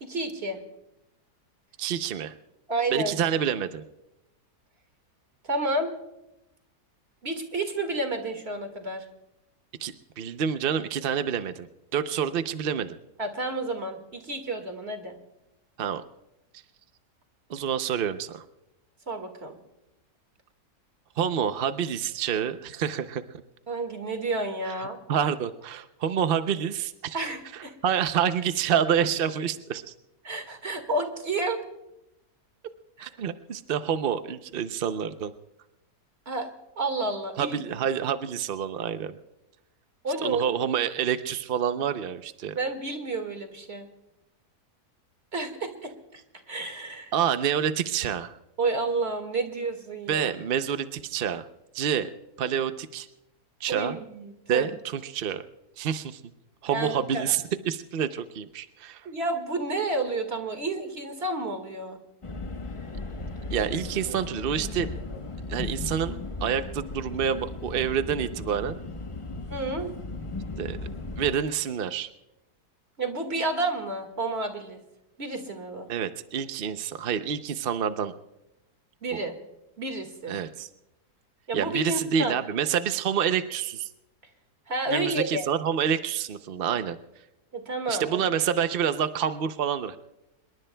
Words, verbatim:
iki iki. iki iki mi? Aynen. Ben iki tane bilemedim. Tamam. Hiç, hiç mi bilemedin şu ana kadar? İki, bildim canım, iki tane bilemedim. Dört soruda iki bilemedim. Ha tamam o zaman. iki iki o zaman hadi. Tamam. O zaman soruyorum sana. Sor bakalım. Homo habilis çağı. Hangi ne diyorsun ya? Pardon. Homo habilis hangi çağda yaşamıştır? O kim? İşte homo ilk insanlardan. Ha, Allah Allah. Habil, ha- habilis olan aynen. O İşte ne onun o? Homo erectus falan var ya işte. Ben bilmiyorum öyle bir şey. A. Neolitik çağ. Oy Allah'ım ne diyorsun B. ya? Mezolitik çağ. C. Paleolitik Oy çağ. sen D. Tunç çağı. Homo kanka. habilis ismi de çok iyiymiş. Ya bu ne oluyor tam o? İlk insan mı oluyor? Yani ilk insan türleri o işte, yani insanın ayakta durmaya ba- o evreden itibaren Hı? işte verilen isimler. Ya bu bir adam mı? Homo habilis. Birisi mi bu? Evet, ilk insan. Hayır, ilk insanlardan bu. Biri. Birisi. Evet. Ya bu Ya bir birisi değil abi. insan. Mesela biz Homo erectus'uz. Ha Günümüzdeki öyle. insanlar Homo erectus sınıfında aynen. Ya İşte tamam. buna mesela belki biraz daha kambur falandır.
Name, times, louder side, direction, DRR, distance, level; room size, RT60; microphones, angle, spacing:
voice 1, 0.0-0.6 2.7-3.2 5.4-5.9 7.2-9.0 13.2-15.2 19.1-19.6 23.7-25.0 27.1-27.7 30.2-31.6 33.0-33.1 36.3-36.5 36.8-37.6 40.0-40.6 42.6-43.9 45.3-46.2 46.5-47.1 48.6-50.3 53.7-54.7 56.7-57.3 59.0-62.0 69.5-69.9 73.0-74.8 75.2-75.9 79.0-79.3 79.8-80.4 81.5-82.4 84.7-85.5 87.5-88.4, right 2 dB, 40° right, 6 dB, 2.0 m, -30 dB
voice 2, 1.8-2.3 2.9-3.8 9.8-11.7 11.9-12.9 15.8-16.0 17.5-18.4 21.2-23.2 24.7-27.2 27.5-29.9 33.0-35.3 37.4-39.2 40.2-42.6 47.1-48.4 50.1-51.5 51.7-52.1 52.4-53.1 53.6-54.0 54.5-55.4 55.8-56.2 56.6-59.1 63.5-64.9 65.5-68.8 70.6-70.8 71.2-72.1 75.9-78.1 79.1-79.2 80.3-80.7 81.5-83.9 84.9-87.0 87.9-90.0, right 8 dB, 60° right, 10 dB, 0.6 m, -28 dB
sound 1, 62.2-71.3, left 2 dB, 25° left, 0.7 m, -36 dB
26.5 x 21.5 x 2.2 m, 0.91 s
omnidirectional pair, 1.7 m